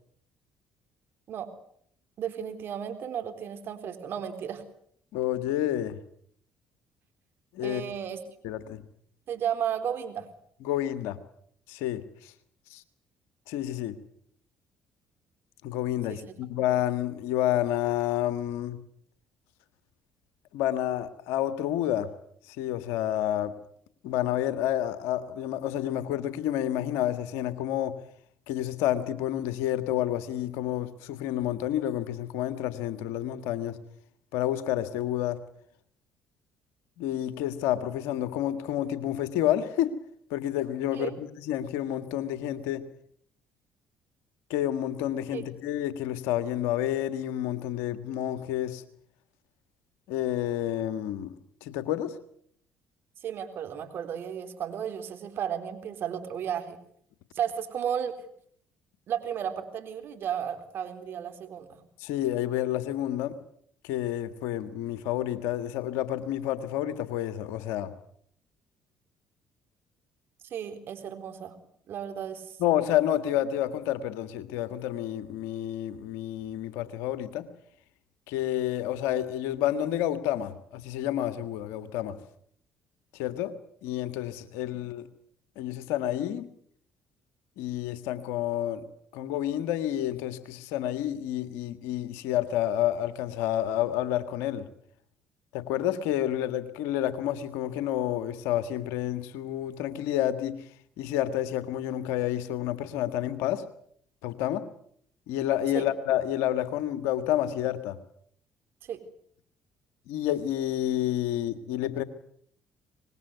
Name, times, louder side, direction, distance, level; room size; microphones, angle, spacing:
voice 1, 2.2-4.6 7.6-8.2 9.3-10.3 16.1-16.3 40.9-41.2 45.3-45.5 53.2-56.8 57.3-58.2 59.1-61.8 70.4-71.6 71.9-72.6 105.7-105.9 108.9-109.0, right 9 dB, 60° right, 3.9 m, -34 dB
voice 2, 5.1-6.0 7.5-7.8 8.4-8.8 10.6-11.2 11.7-12.3 12.7-12.8 13.5-14.0 15.6-18.8 20.5-22.1 22.5-23.6 24.0-28.0 28.5-33.8 34.3-35.4 37.0-40.0 40.3-42.8 44.5-48.8 50.1-51.4 51.6-52.2 62.0-63.4 63.8-67.9 72.6-77.5 78.3-82.2 83.1-83.6 83.8-85.1 85.6-86.5 87.6-88.9 89.1-94.7 95.5-100.6 101.0-103.7 104.2-104.7 105.3-108.0 110.1-112.0, left 12 dB, 80° left, 1.7 m, -29 dB
25.0 x 20.5 x 8.1 m
hypercardioid pair, 60°, 4 cm